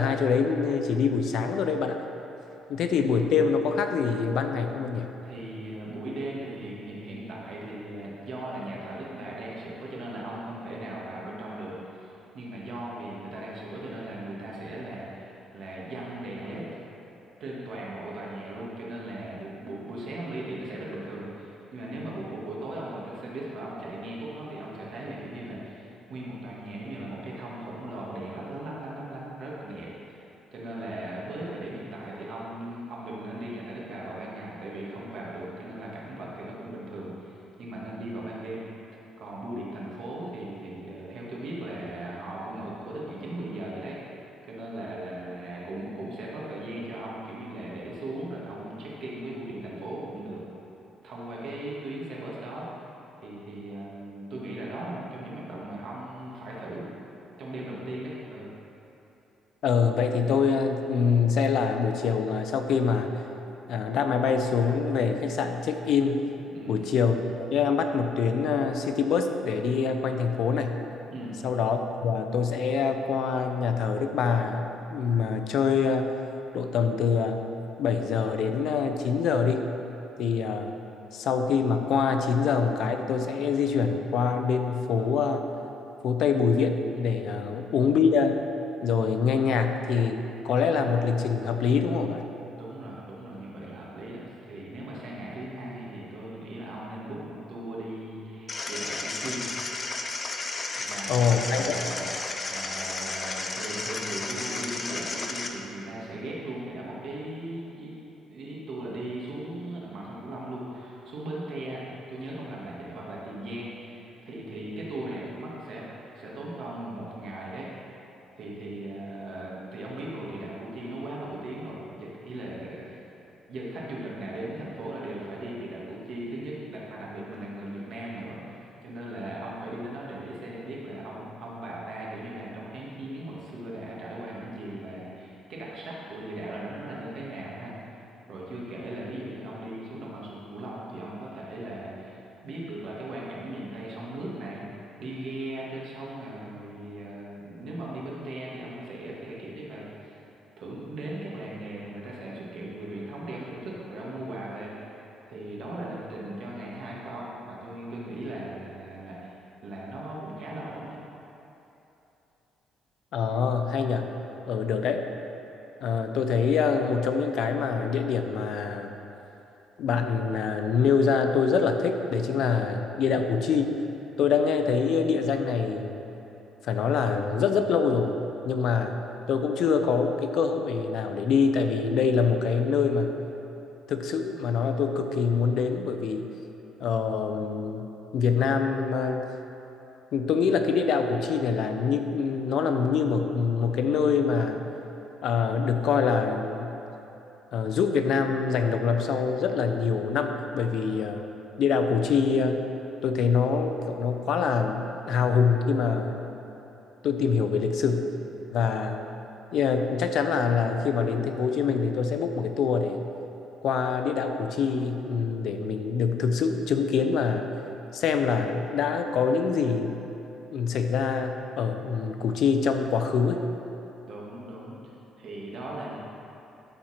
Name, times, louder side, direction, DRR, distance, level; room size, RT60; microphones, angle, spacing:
voice 1, 0.0-2.0 2.7-5.1 59.6-63.1 63.7-66.2 66.7-70.7 71.4-76.1 76.5-77.4 77.8-79.6 80.2-80.7 81.1-85.5 86.0-88.4 88.8-92.3 101.1-101.8 163.1-164.1 164.5-165.0 165.8-168.9 169.8-173.8 174.2-176.0 176.6-178.1 178.4-179.0 179.3-183.1 183.9-186.3 186.8-187.9 188.1-189.2 190.1-194.7 195.2-196.7 197.5-201.3 201.6-202.6 203.0-206.3 207.0-208.1 208.5-209.0 209.5-213.0 213.6-217.5 217.9-220.0 220.5-223.4, left 6 dB, 70° left, 6 dB, 0.6 m, -25 dB
voice 2, 5.2-16.9 17.4-38.6 38.9-44.0 44.5-50.4 51.0-52.7 53.2-56.9 57.4-58.5 66.5-66.9 71.1-71.4 87.3-87.5 92.6-99.5 100.8-102.1 102.5-107.9 108.2-115.9 116.2-117.7 118.4-123.0 123.5-137.8 138.3-144.7 145.0-150.2 150.6-154.9 155.3-159.4 159.6-161.0 224.1-224.8 225.2-226.0, right 1 dB, 60° right, -4 dB, 1.9 m, -38 dB
sound 1, 98.5-105.5, left 3 dB, 30° left, 0.6 m, -33 dB
12.5 x 4.4 x 4.3 m, 3.0 s
cardioid pair, 110°, 0 cm